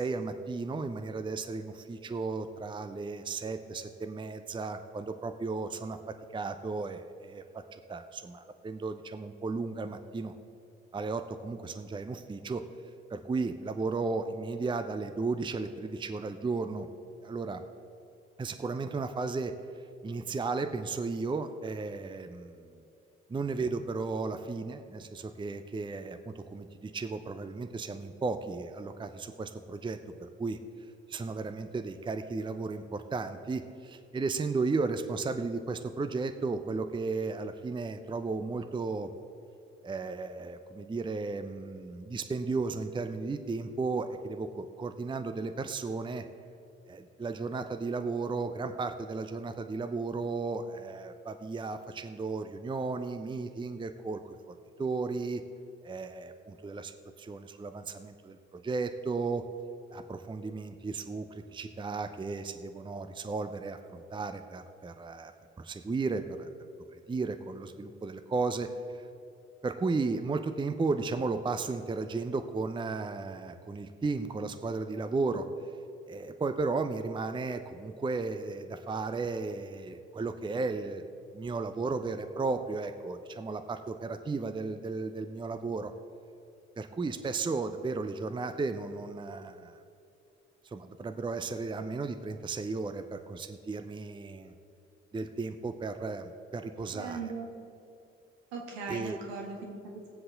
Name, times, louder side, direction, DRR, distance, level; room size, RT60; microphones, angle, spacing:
voice 1, 0.0-10.3 10.9-12.6 13.1-16.9 17.2-17.6 18.4-19.5 20.0-22.8 23.3-30.6 31.1-39.1 39.8-46.2 46.9-55.4 55.8-56.9 57.2-59.4 59.9-65.3 65.6-66.5 66.9-68.7 68.9-69.0 69.6-75.5 76.1-81.0 81.3-85.9 86.8-89.8 90.6-94.5 95.1-97.3 98.9-99.2, right 4 dB, 15° right, 9 dB, 0.6 m, -34 dB
voice 2, 96.9-97.5 98.5-100.1, right 4 dB, 70° right, 0 dB, 1.6 m, -39 dB
19.0 x 7.7 x 3.9 m, 2.6 s
figure-of-eight pair, 40°, 33 cm